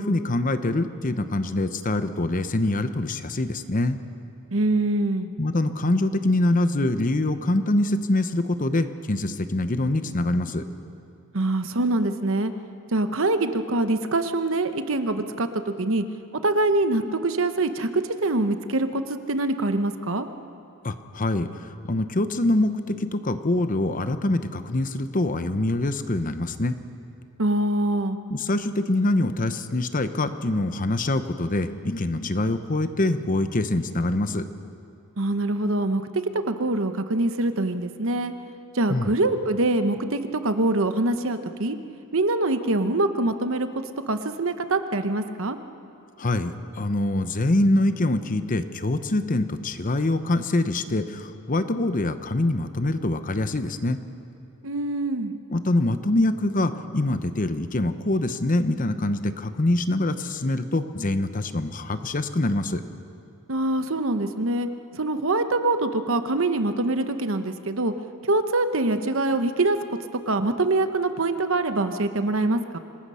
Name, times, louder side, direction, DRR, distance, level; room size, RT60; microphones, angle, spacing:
voice 1, 0.0-4.0 5.4-10.6 20.8-26.8 28.3-34.5 38.9-39.1 46.2-54.0 55.5-62.8, left 2 dB, 40° left, 10 dB, 0.8 m, -24 dB
voice 2, 4.5-5.3 11.3-12.5 12.9-16.0 16.4-20.3 27.4-28.2 35.2-38.3 38.7-41.8 42.1-43.7 44.0-45.6 54.6-55.3 63.5-67.9 68.2-70.0 70.3-72.8, right 2 dB, 65° right, 9 dB, 1.0 m, -24 dB
26.5 x 19.5 x 5.6 m, 2.6 s
head